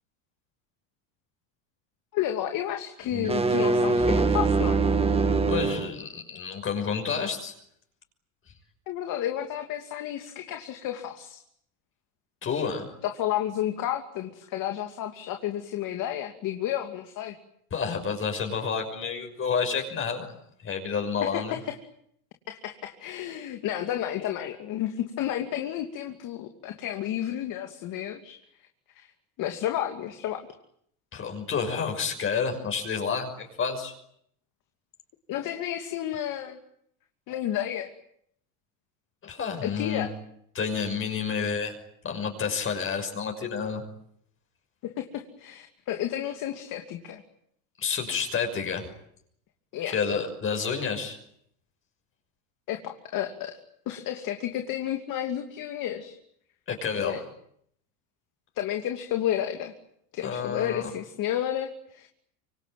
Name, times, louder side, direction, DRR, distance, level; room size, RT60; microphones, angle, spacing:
voice 1, 2.1-4.8 8.9-11.4 13.0-17.4 21.2-21.8 22.5-28.4 29.0-29.1 29.4-30.5 35.3-36.6 37.3-37.9 39.6-40.1 44.8-47.2 49.7-50.0 52.7-53.6 53.9-56.2 57.0-57.2 58.6-59.7 60.1-62.1, left 11 dB, 45° left, 5 dB, 2.8 m, -31 dB
sound 1, 3.1-5.9, right 3 dB, 15° right, 2.0 m, -23 dB
voice 2, 5.5-7.5 12.4-12.9 17.7-20.3 20.6-21.5 31.1-33.9 39.2-40.1 40.5-41.8 42.0-43.8 47.8-48.9 49.9-51.2 56.7-57.2 60.2-60.9, left 6 dB, 30° left, 4 dB, 6.1 m, -29 dB
26.5 x 24.0 x 9.2 m, 0.71 s
supercardioid pair, 130°, 43 cm